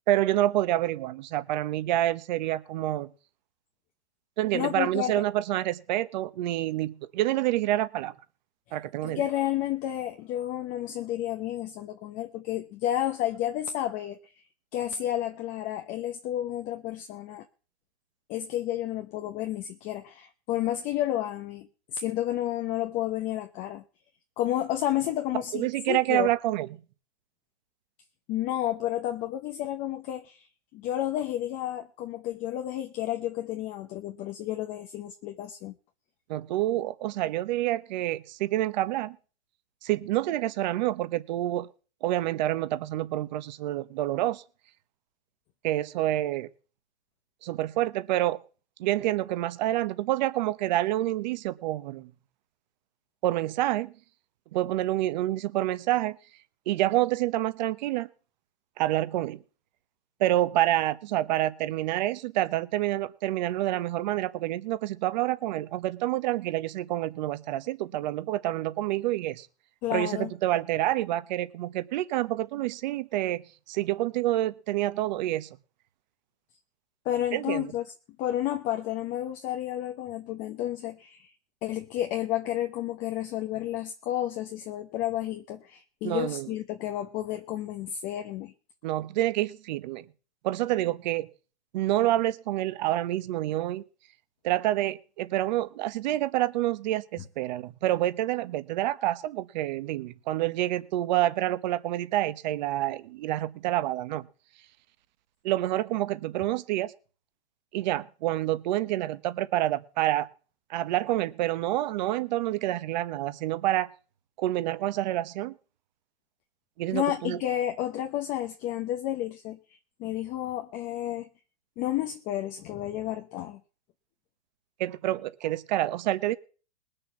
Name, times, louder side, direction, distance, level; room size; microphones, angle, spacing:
voice 1, 0.1-3.1 4.4-8.1 8.7-9.2 25.5-26.7 36.3-39.2 39.8-41.7 42.0-44.4 45.6-46.5 47.4-48.4 48.8-52.1 53.2-53.9 54.5-56.2 56.7-58.1 58.8-59.4 60.2-69.5 69.9-73.4 73.7-75.5 77.3-77.7 86.0-86.5 88.8-90.0 90.4-91.3 91.7-93.8 94.4-104.3 105.4-106.9 107.7-110.3 110.7-113.9 114.4-115.5 116.8-117.4 124.8-126.4, right 15 dB, 40° right, 1.1 m, -28 dB
voice 2, 4.5-5.1 9.0-14.4 14.7-17.4 18.3-23.8 24.4-26.3 28.3-30.5 30.7-35.7 69.8-70.3 77.0-77.8 78.2-81.3 81.6-88.5 116.9-119.6 120.0-121.3 121.8-123.6, left 12 dB, 25° left, 0.9 m, -31 dB
19.5 x 6.7 x 7.2 m
hypercardioid pair, 150°, 33 cm